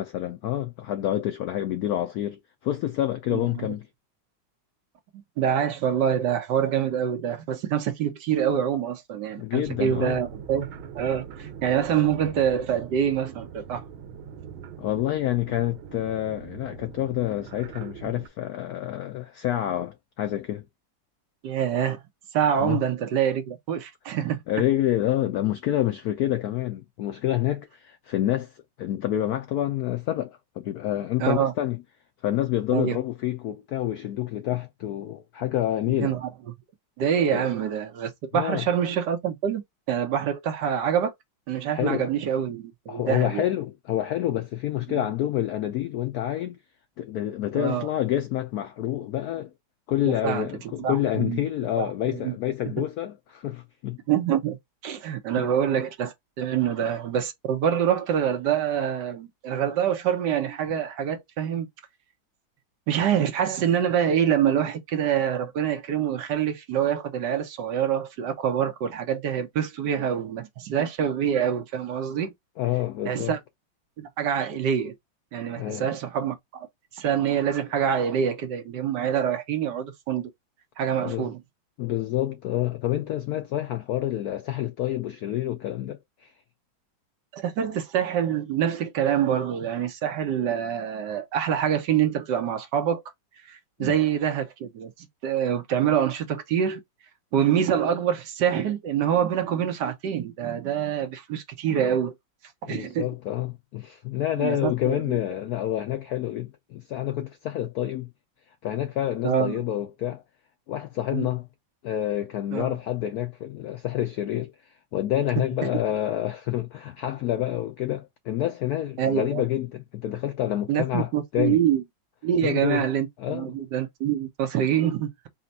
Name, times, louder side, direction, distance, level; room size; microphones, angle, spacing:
voice 1, 0.0-3.9 9.4-10.2 14.8-20.6 22.6-22.8 24.5-28.5 28.8-31.8 32.2-36.2 37.3-37.5 38.3-38.7 41.7-42.1 42.9-46.6 47.0-49.5 49.9-54.0 55.3-55.4 72.6-73.3 75.6-75.9 81.0-81.3 81.8-86.3 93.8-93.9 102.7-108.1 108.6-110.2 110.7-111.5 111.8-114.5 114.9-121.6 122.4-122.9 123.2-123.5, left 12 dB, 80° left, 0.8 m, -28 dB
voice 2, 3.3-3.7 5.4-10.7 10.9-13.8 21.4-22.0 22.3-24.4 31.2-31.5 32.7-33.0 35.9-36.3 37.0-39.6 39.9-41.1 41.5-43.5 44.9-45.0 47.5-47.9 50.0-51.4 51.8-52.3 52.8-52.9 54.1-54.6 54.8-61.7 62.9-72.3 73.0-73.4 74.0-74.9 75.3-76.7 76.9-80.3 80.8-81.4 87.3-93.0 93.4-96.8 97.3-102.1 102.6-103.1 104.4-105.2 109.2-109.6 111.1-111.3 112.5-112.8 119.0-119.4 120.7-121.8 122.2-125.3, right 9 dB, 65° right, 1.3 m, -26 dB
sound 1, 9.6-18.3, right 7 dB, 90° right, 1.5 m, -42 dB
4.3 x 2.2 x 4.0 m
omnidirectional pair, 2.1 m